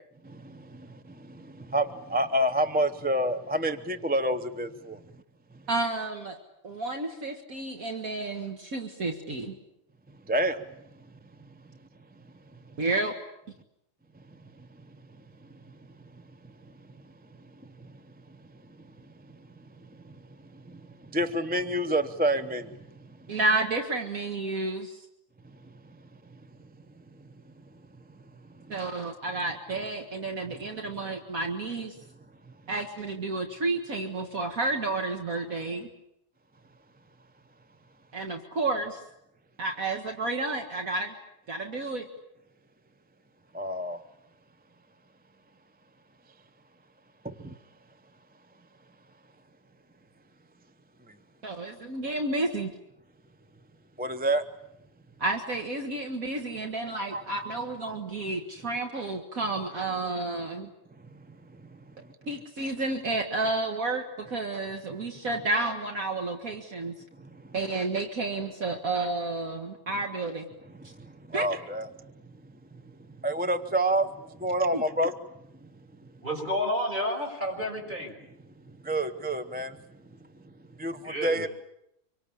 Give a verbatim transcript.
How uh, how much? Uh, how many people are those events for? Um, one fifty and then two fifty. Damn. Yep. Different menus or the same menu? Nah, different menus. So I got that, and then at the end of the month, my niece asked me to do a tree table for her daughter's birthday. And of course, I, as a great aunt, I gotta gotta do it. Uh, so it's, it's getting busy. What is that? I say it's getting busy, and then like I know we're gonna get trampled come uh, peak season at uh, work because we shut down one of our locations, and they came to uh, our building. Oh, hey, what up, Charles? What's going on, my brother? What's going on, y'all? How's everything? Good, good, man. Beautiful good day.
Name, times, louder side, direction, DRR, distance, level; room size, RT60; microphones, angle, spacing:
voice 1, 1.7-5.0 10.3-10.6 21.1-22.6 43.5-44.0 54.0-54.4 57.1-57.2 71.3-71.9 73.2-74.1 74.4-75.1 78.9-79.7 80.8-81.0 81.2-81.5, right 1 dB, 10° right, 9 dB, 0.6 m, -27 dB
voice 2, 5.7-6.4 6.6-9.6 12.8-13.2 23.3-25.0 28.7-31.9 32.7-35.9 38.1-39.0 39.6-41.1 41.5-42.1 51.4-52.7 55.2-60.7 62.3-66.9 67.5-70.4 71.3-71.4 74.7-74.8, right 2 dB, 60° right, 3 dB, 2.2 m, -31 dB
voice 3, 76.2-78.2 81.0-81.4, equal, 30° right, 1 dB, 6.2 m, -30 dB
26.0 x 24.0 x 8.6 m, 0.81 s
omnidirectional pair, 1.6 m